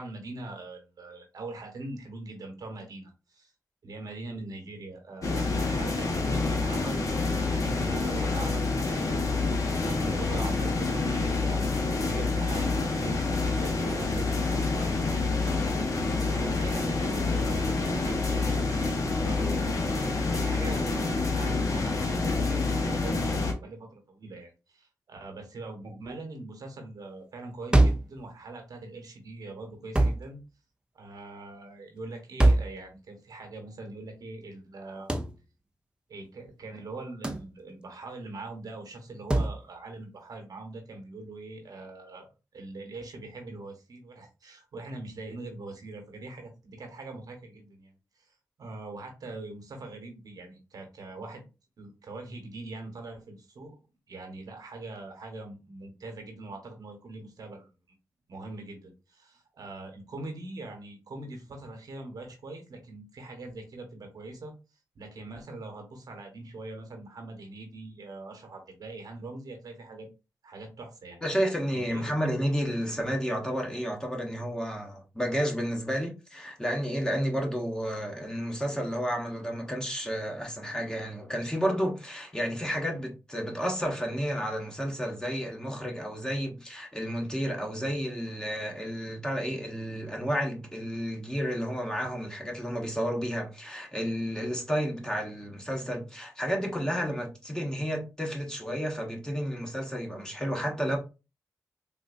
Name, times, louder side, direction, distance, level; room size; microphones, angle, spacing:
voice 1, 0.0-3.5 3.8-30.4 30.9-35.1 36.1-47.9 48.2-51.5 51.8-53.8 54.1-57.7 58.3-64.5 64.9-70.1 70.4-71.2 71.7-72.1, right 2 dB, 75° right, 1.1 m, -42 dB
sound 1, 5.2-23.5, left 3 dB, 60° left, 0.9 m, -27 dB
sound 2, 27.7-28.1 29.9-30.3 32.4-32.8 35.1-35.3 37.2-37.5 39.3-39.6, right 2 dB, 15° right, 0.5 m, -22 dB
voice 2, 71.2-101.0, equal, 10° left, 1.1 m, -31 dB
3.8 x 2.6 x 2.5 m
cardioid pair, 55°, 7 cm